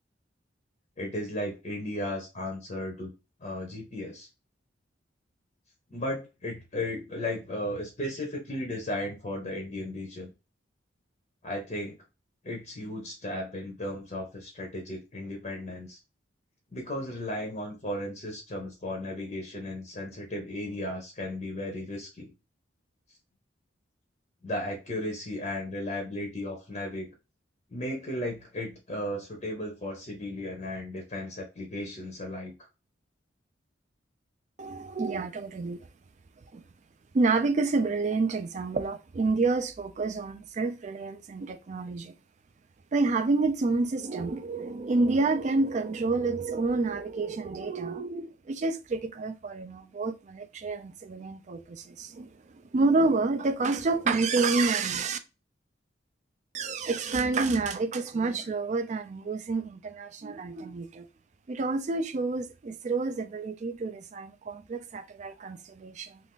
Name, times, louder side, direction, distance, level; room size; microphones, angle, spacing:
voice 1, 1.0-3.1 3.4-4.3 5.9-10.3 11.4-12.0 12.4-16.0 16.7-22.3 24.4-27.1 27.7-32.5, left 1 dB, 35° left, 0.6 m, -35 dB
voice 2, 34.6-35.8 36.5-36.6 37.1-42.1 42.9-52.3 52.7-55.2 56.5-61.1 61.5-66.2, right 3 dB, 40° right, 0.3 m, -28 dB
2.5 x 2.4 x 3.6 m
head